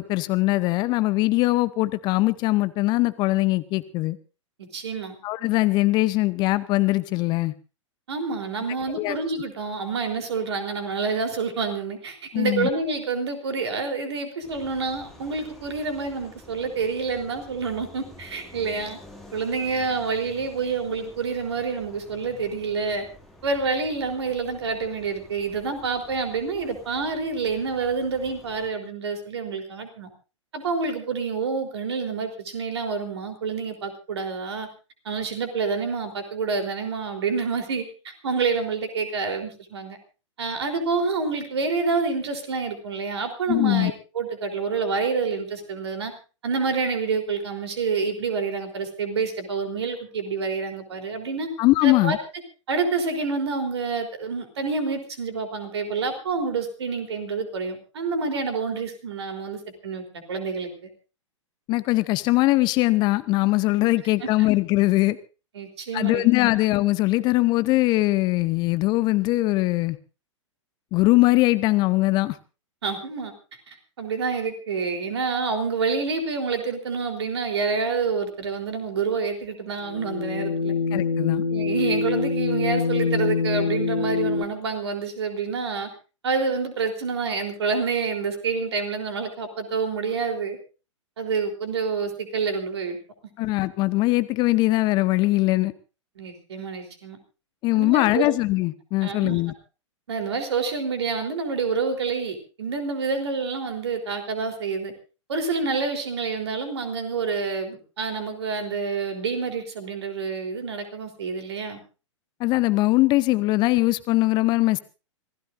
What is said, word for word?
ஒருத்தர் சொன்னத நம்ம வீடியோவா போட்டு காமிச்சா மட்டும் தான் அந்த குழந்தைங்க கேட்குது. நிச்சயமா. அவ்வளோதான் ஜென்ரேஷன் கேப் வந்துருச்சுல்ல. ஆமா. நம்ம வந்து புரிஞ்சுக்கிட்டோம். அம்மா என்ன சொல்றாங்க, நம்ம நல்லது தான் சொல்லுவாங்கன்னு. இந்த ம். குழந்தைங்களுக்கு வந்து புரி அ இது எப்படி சொல்லணும்னா, உங்களுக்கு புரியிற மாரி நமக்கு சொல்ல தெரியலன்னு தான் சொல்லணும். இல்லையா? குழந்தைங்க வழியிலேயே போய் அவங்களுக்கு புரியிற மாரி நமக்கு சொல்ல தெரியல. வேற வழி இல்லாம இதில தான் காட்ட வேண்டியிருக்கு. இத தான் பார்ப்பேன் அப்டின்னா, இத பாரு. இதில என்ன வருதுன்றதையும் பாரு அப்டின்றத சொல்லி அவங்களுக்கு காட்டணும். அப்போ அவங்களுக்கு புரியும். ஓ! கண்ணுல இந்த மாரி பிரச்சனைலாம் வருமா? குழந்தைங்க பார்க்கக்கூடாதா? நான்லாம் சின்ன பிள்ளை தானேம்மா, பார்க்கக்கூடாது தானேம்மா அப்டின்ற மாரி அவங்களே நம்மள்ட்ட கேட்க ஆரம்பிச்சுருவாங்க. அ அது போக அவங்களுக்கு வேற ஏதாவது இன்ட்ரெஸ்ட்லாம் இருக்கும் இல்லையா? அப்ப நம்ம ம். போட்டு காட்டலாம். ஒருவேள வரையிறதுல இன்ட்ரெஸ்ட் இருந்ததுன்னா, அந்த மாதிரியான வீடியோக்கள் காமிச்சு, "எப்படி வரையிறாங்க பாரு, ஸ்டெப் பை ஸ்டெப்பா ஒரு முயல்குட்டி எப்படி வரையிறாங்க பாரு" அப்படின்னா, அத ஆமாமா. பார்த்துட்டு அடுத்த செகண்ட் வந்து அவங்க ம் தனியா முயற்சி செஞ்சு பார்ப்பாங்க பேப்பர்ல. அப்போ அவங்களோட ஸ்க்ரீனிங் டைம்ன்றது குறையும். அந்த மாதிரியான பவுண்டரீஸ் நாம வந்து செட் பண்ணி வைக்கலாம் குழந்தைகளுக்கு. ஆனா கொஞ்சம் கஷ்டமான விஷயம் தான். நாம சொல்றத கேட்காம இருக்கிறது. அது நிச்சயமா, வந்து அது அவங்க சொல்லி தரும்போது, ஏதோ வந்து ஒரு குரு மாரி ஆயிட்டாங்க அவங்க தான். ஆமா. அப்படிதான் இருக்கு. ஏன்னா, அவங்க வழியிலேயே போய் உங்கள திருத்தணும் அப்படின்னா, யாரையாவது ஒருத்தர வந்து நம்ம குருவா ஏத்துக்கிட்டு தான் ஆகணும் அந்த நேரத்துல. கரெக்ட்டு தான். என் குழந்தைக்கு இவங்க யார் சொல்லி தர்றதுக்கு அப்படின்ற மாரி ஒரு மனப்பாங்கு வந்துச்சு அப்படின்னா, அது வந்து பிரச்சனை தான். அந்த குழந்தைய இந்த ஸ்க்ரீனிங் டைம்லேருந்து நம்மளால காப்பாத்தவும் முடியாது. அது கொஞ்சம் சிக்கல்ல கொண்டு போய் விட்டுரும். ஒரு ஆத்மார்த்தமா ஏத்துக்க வேண்டியது தான் வேற வழி இல்லன்னு. நிச்சயமா, நிச்சயமா. நீங்க அந்த ரொம்ப மாரி அழகா சொன்னீங்க. ஆ ஆமா. சொல்லுங்க. அதான் இந்த மாரி சோஷியல் மீடியா வந்து நம்மளுடைய உறவுகளை இந்தந்த விதங்கள்லாம் வந்து தாக்க தான் செய்யுது. ஒரு சில நல்ல விஷயங்கள் இருந்தாலும், அங்கங்க ஒரு அ நமக்கு அந்த டிமெரிட்ஸ் அப்படின்ற ஒரு இது நடக்க தான் செய்யுது இல்லையா? அதான் அந்த பவுண்டரீஸ் இவ்ளோ தான் யூஸ் பண்ணுங்கிற மாரி நம்ம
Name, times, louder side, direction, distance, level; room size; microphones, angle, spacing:
voice 1, 0.0-4.2 5.2-7.5 9.0-9.2 12.3-12.7 43.5-43.9 51.6-52.2 61.7-65.2 65.9-70.0 70.9-72.4 80.9-81.4 93.4-95.7 97.6-99.5 112.4-114.8, left 19 dB, 25° left, 0.7 m, -21 dB
voice 2, 4.6-5.1 8.1-19.0 19.3-23.1 23.4-30.1 30.5-34.7 35.0-40.0 40.4-46.1 46.4-51.5 51.8-52.2 52.7-60.7 64.2-64.5 65.5-66.2 72.8-73.3 73.7-80.7 81.5-85.9 86.2-90.6 91.2-93.0 96.2-97.2 97.7-98.3 99.0-99.4 100.1-104.9 105.3-111.8, right 4 dB, 60° right, 3.9 m, -28 dB
sound 1, 14.4-28.7, left 1 dB, ahead, 5.6 m, -49 dB
sound 2, 79.8-84.5, left 5 dB, 75° left, 1.1 m, -25 dB
26.5 x 16.0 x 2.7 m
figure-of-eight pair, 105°, 16 cm